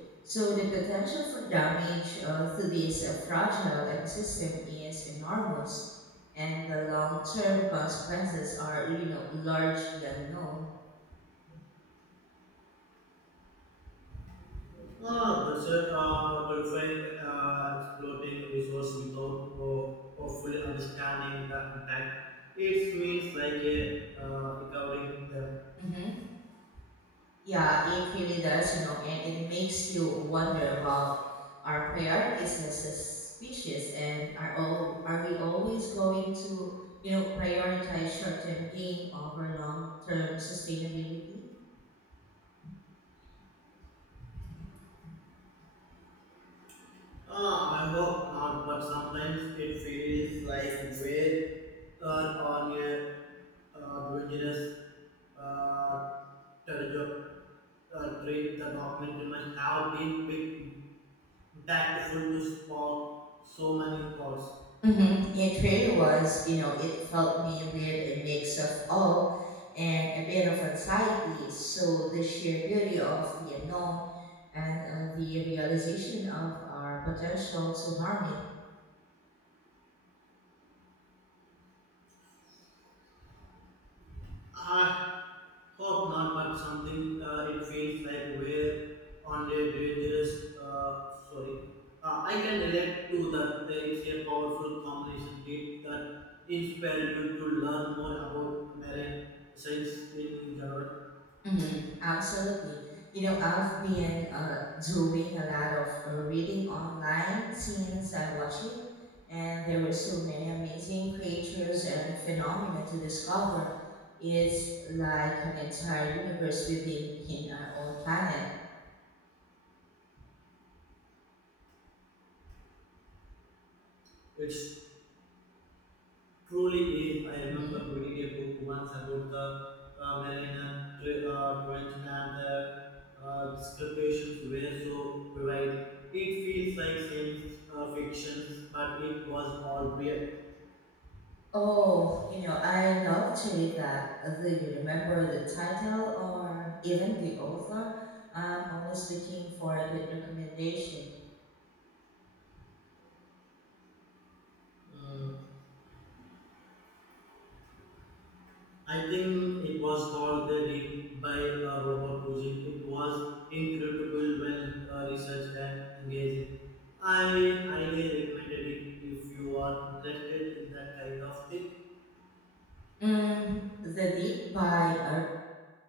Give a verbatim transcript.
So the potential for damage uh, to this uh, fragile ecosystem is enormous, and the long-term consequences are, you know, largely unknown. Ah, that's a uh, terrifying uh, exploiting resource without uh, uh, fully understanding the impact. It feels like a uh, recovering them. Mm-hmm. Yeah, it really does, you know, and it makes you wonder about our priorities as a species, and are all are we always going to, you know, prioritize short-term gain over long-term sustainability? Uh, I hope not, but sometimes it feels like we are on a uh, dangerous uh, trajectory. Uh, trade. The documentary must have been quick, impactful to spark so many thoughts. Mm-hmm. It really was, you know, it felt me with a mix of awe and a bit of anxiety. So the sheer beauty of the unknown and uh, the realization of our potential to harm it. I hope not, but something uh, it feels like we're on a dangerous. Uh, sorry, uh, I can relate to that. Uh, It's a powerful combination trait that inspire you to learn more about marine science in, in general. Mm-hmm. Absolutely. You know, I've been uh, doing a lot of uh, reading online since I watched it, and there were so many amazing creatures and phenomena to discover. It's like an entire universe within in our own planet. It's truly is. I remember Mm-hmm. reading a book once about the uh, Mariana Tr- uh, Trench, and the uh, descriptions were so vivid. It feels like science uh, fiction, but it was all real. Oh, you know, I love to read that. Do you remember the title or even the author? I'm always looking for a good recommendation. Uh, I think it was called The Deep by uh, Robert Rugin. It was incredible, well uh, researched and engaging. I highly recommended it if you are interested in that kind of thing. Mm, the Deep by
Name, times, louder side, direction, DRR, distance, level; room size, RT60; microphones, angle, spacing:
voice 1, 0.2-5.8 6.3-10.7 14.7-15.0 25.8-26.2 27.4-31.3 31.6-36.7 37.0-41.4 44.5-44.6 45.0-45.1 64.8-74.0 74.5-78.4 101.4-108.8 109.3-113.7 114.2-118.4 127.5-127.8 141.5-151.2 173.0-175.2, right 1 dB, 45° left, -9 dB, 0.9 m, -31 dB
voice 2, 14.8-19.9 20.2-22.0 22.6-23.9 24.1-25.5 47.3-51.4 52.0-53.0 53.7-54.6 55.4-56.0 56.7-57.1 57.9-60.7 61.7-63.0 63.6-64.5 84.5-85.0 85.8-88.7 89.2-91.0 91.3-91.5 92.0-96.0 96.5-99.1 99.6-100.8 103.9-104.0 124.4-124.6 126.5-129.5 130.0-130.7 131.0-132.6 133.2-135.1 135.3-135.7 136.1-137.4 137.7-140.2 154.9-155.3 158.9-163.2 163.5-166.4 167.0-171.6, equal, 35° right, -9 dB, 0.8 m, -33 dB
2.7 x 2.3 x 2.3 m, 1.3 s
head